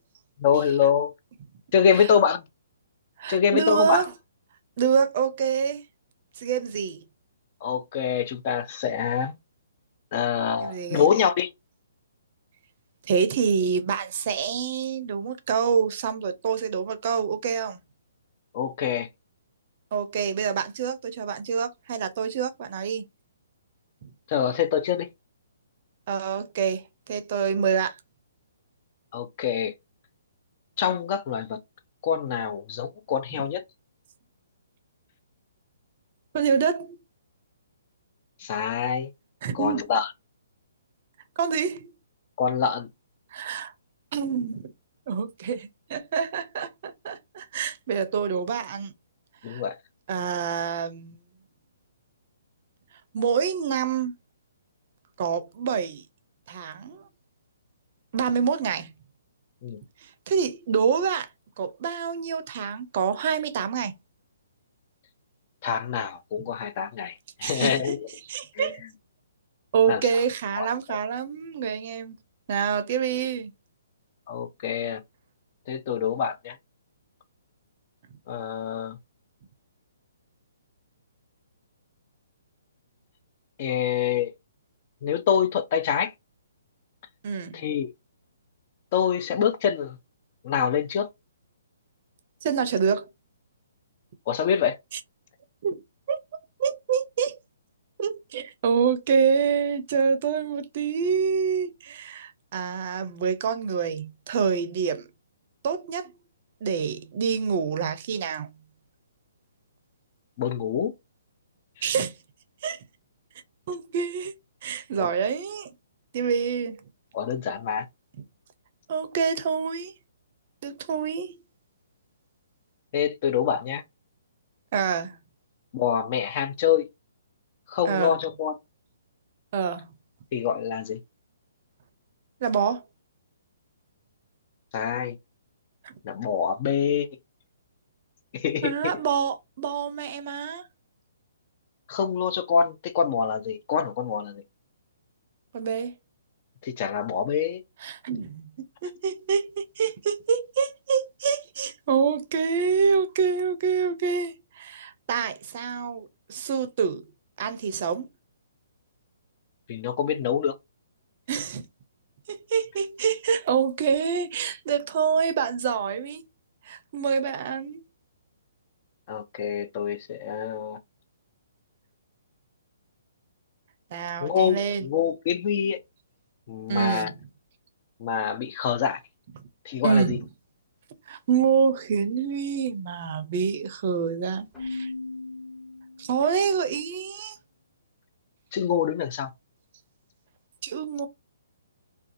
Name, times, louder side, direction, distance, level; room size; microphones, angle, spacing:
voice 1, 0.4-1.1 1.7-2.5 3.3-4.1 7.6-9.4 10.1-11.5 18.5-19.1 24.3-25.1 29.1-29.7 30.8-31.6 32.0-33.6 38.4-39.1 39.5-40.1 42.4-42.9 49.4-49.8 59.6-59.8 65.6-68.0 68.5-68.9 69.9-70.0 70.6-71.0 74.3-75.0 75.7-76.6 78.3-79.0 83.6-84.3 85.0-86.1 87.5-87.9 88.9-90.0 90.4-91.1 94.3-94.8 110.4-110.9 115.0-115.1 117.1-117.9 122.9-123.8 125.7-126.9 127.7-128.6 130.3-131.0 134.7-135.2 136.0-137.1 138.3-139.0 141.9-144.4 146.6-147.6 159.7-160.5 169.1-170.8 174.2-175.8 176.5-177.1 178.0-179.0 179.6-180.2 188.5-189.3, left 8 dB, 40° left, 0.4 m, -25 dB
voice 2, 3.2-4.1 4.8-5.8 6.4-7.0 10.6-11.1 13.0-17.8 19.9-23.0 24.0-24.1 26.1-28.0 36.3-37.0 39.4-39.9 41.4-41.9 43.3-43.7 44.1-44.7 45.1-48.9 49.4-49.6 50.1-51.2 53.1-54.1 55.2-56.0 56.5-57.1 58.1-58.9 60.0-61.3 61.6-63.9 67.4-68.0 68.3-68.8 69.7-72.1 72.5-73.5 87.2-87.6 92.4-93.1 95.6-95.8 96.1-96.2 96.6-97.4 98.0-105.1 105.6-106.1 106.6-108.5 111.8-112.1 112.6-112.8 113.7-114.3 114.6-115.7 116.1-116.8 118.9-119.9 120.6-121.4 124.7-125.2 127.9-128.1 129.5-129.9 132.4-132.8 135.8-135.9 138.6-140.7 145.5-145.9 147.8-148.5 148.8-157.1 157.4-158.1 161.3-161.6 162.3-166.2 166.6-167.8 173.9-174.9 176.7-177.2 179.8-180.2 181.1-184.9 186.0-187.4 190.6-191.1, right 6 dB, 45° right, 0.5 m, -26 dB
Keyboard (musical), 184.5-186.4, left 3 dB, 10° left, 0.8 m, -37 dB
2.5 x 2.2 x 2.6 m
hypercardioid pair, 140°, 0 cm